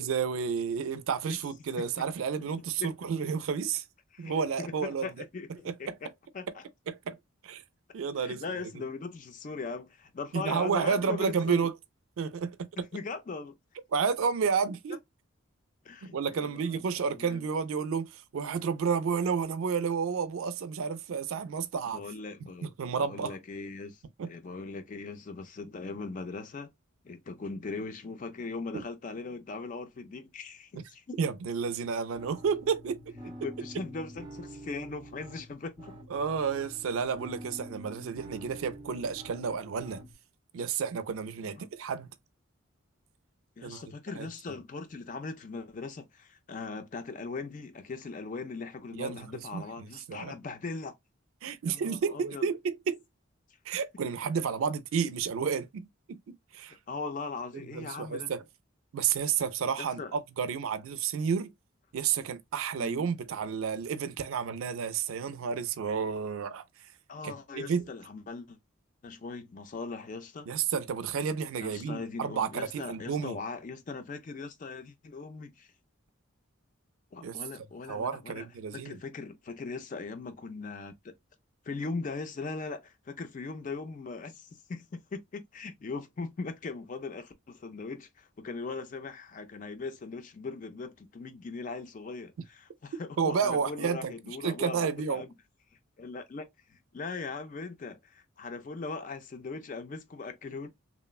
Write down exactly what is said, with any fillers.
زاوي بتاع فريش فود كده، بس عارف العيال اللي بينط السور كل يوم خميس؟ هو لا هو الواد ده. يا نهار لا يا اسطى، ده اسود. ما بينطش السور يا عم، ده ده رفيع، هو ده حياة عمري ما ربنا كان بينزل. بينط. بجد والله. وحياة امي يا عم. ولا كان لما بيجي يخش اركان بيقعد يقول لهم وحياة ربنا ابويا لو انا ابويا لو هو ابوه اصلا مش عارف صاحب مصنع بقول لك بقول مربى. لك ايه يس بقول لك ايه يس بس انت ايام المدرسه، انت كنت روش، مو فاكر يوم ما دخلت علينا وانت عامل عور في الديك؟ يا ابن الذين امنوا. كنت شايف نفسك سكسيانو في عز شبابك. اه يس، لا لا بقول لك يس، احنا المدرسه دي احنا جينا فيها بكل اشكالنا والواننا. يس احنا كنا مش بنعتمد حد. يا نهار يس فاكر يا اسطى اسود. البارتي اللي اتعملت في المدرسه، آه بتاعت الالوان دي، اكياس الالوان اللي احنا كنا يا بنقعد نهار نحدفها على اسود بعض، يا يس. اسطى احنا اتبهدلنا. يا نهار ابيض. كنا بنحدف على بعض دقيق مش الوان. اه والله العظيم، ايه يا يس عم يس. ده؟ بس يس بصراحه يس. افجر يوم عديته في سينيور. يس كان احلى يوم بتاع ال- الايفنت اللي احنا عملناه ده، يس يا نهار اسود. كان اه يا اسطى ايفنت. اللي عملنا شويه مصالح يا اسطى. يس انت متخيل يا ابني احنا يا اسطى يا جايبين دين اربع امي يا كراتين اسطى، يا اسطى اندومي. وع... يا اسطى انا فاكر يا اسطى، يا دين امي. يس ولا ولا حوار لا كان ولا ابن فاكر لذيذ. فاكر فاكر يا اسطى ايام ما كنا في اليوم ده يا اسطى، لا لا لا فاكر في اليوم ده يوم يوم ما كان فاضل اخر سندوتش، وكان الولد سامح كان هيبيع سندوتش البرجر ده ب ثلاثمية جنيه لعيل صغير. هو بقى وحنفولنا راح وحياتك مش يديهوله كان بقى يا هيبيعهم. عم. لا لا لا يا عم انت، حنفولنا وقع السندوتش قام مسكه مأكلهولنا.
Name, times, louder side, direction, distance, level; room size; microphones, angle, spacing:
voice 1, 0.0-3.8 4.2-5.1 5.6-5.9 6.9-7.2 7.4-7.6 7.9-8.4 10.3-11.7 12.2-12.9 13.9-15.0 16.1-22.0 22.6-23.4 24.2-24.3 28.7-28.8 30.7-30.8 31.2-33.0 36.1-40.1 40.5-42.1 43.6-43.8 44.2-44.3 49.0-49.3 49.5-50.3 51.4-53.0 53.7-56.2 56.5-56.7 57.5-58.4 58.9-61.5 61.9-66.6 67.2-67.9 70.5-73.4 77.2-77.4 77.9-79.0 93.2-94.1 94.4-95.2, right 6 dB, 80° right, 0.4 m, -31 dB
voice 2, 4.1-6.1 6.3-6.6 8.2-11.7 12.9-13.6 15.8-17.4 21.9-22.7 23.0-26.7 27.0-31.1 33.4-36.0 41.4-41.7 43.6-50.9 51.6-52.5 56.9-58.3 59.8-60.1 62.8-63.1 67.1-68.6 69.0-70.5 71.6-75.7 77.1-81.1 81.7-95.3 96.0-100.7, left 4 dB, 40° left, 0.4 m, -40 dB
sound 1, 32.1-40.1, right 1 dB, 25° right, 0.5 m, -47 dB
3.0 x 2.1 x 2.3 m
head